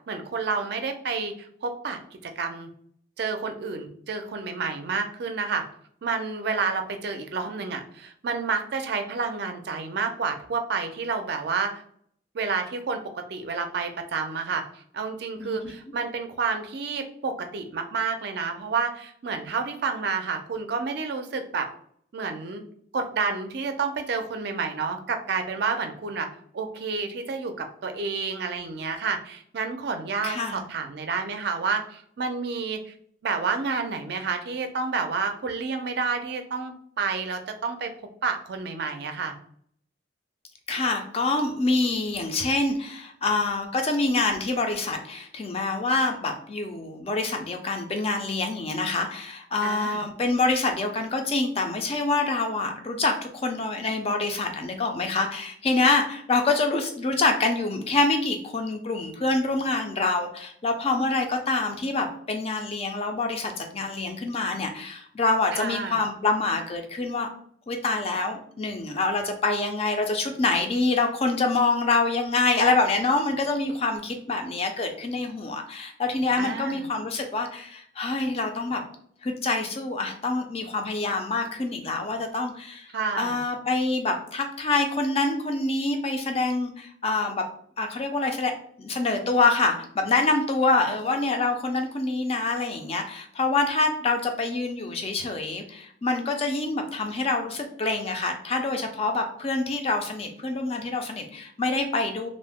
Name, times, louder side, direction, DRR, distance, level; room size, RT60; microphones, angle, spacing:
voice 1, 0.1-2.7 3.2-5.6 6.0-11.8 12.3-21.7 22.1-22.6 22.9-26.3 26.5-32.9 33.2-37.9 38.2-39.3 49.6-50.1 65.5-66.0 76.4-76.9 82.9-83.4, right 5 dB, 55° right, 6 dB, 0.4 m, -29 dB
voice 2, 15.4-15.7 30.2-30.6 40.7-67.3 67.7-78.8 79.2-82.9 83.1-87.5 87.8-88.5 88.8-102.3, left 3 dB, 30° left, 4 dB, 0.4 m, -26 dB
2.5 x 2.0 x 3.5 m, 0.63 s
head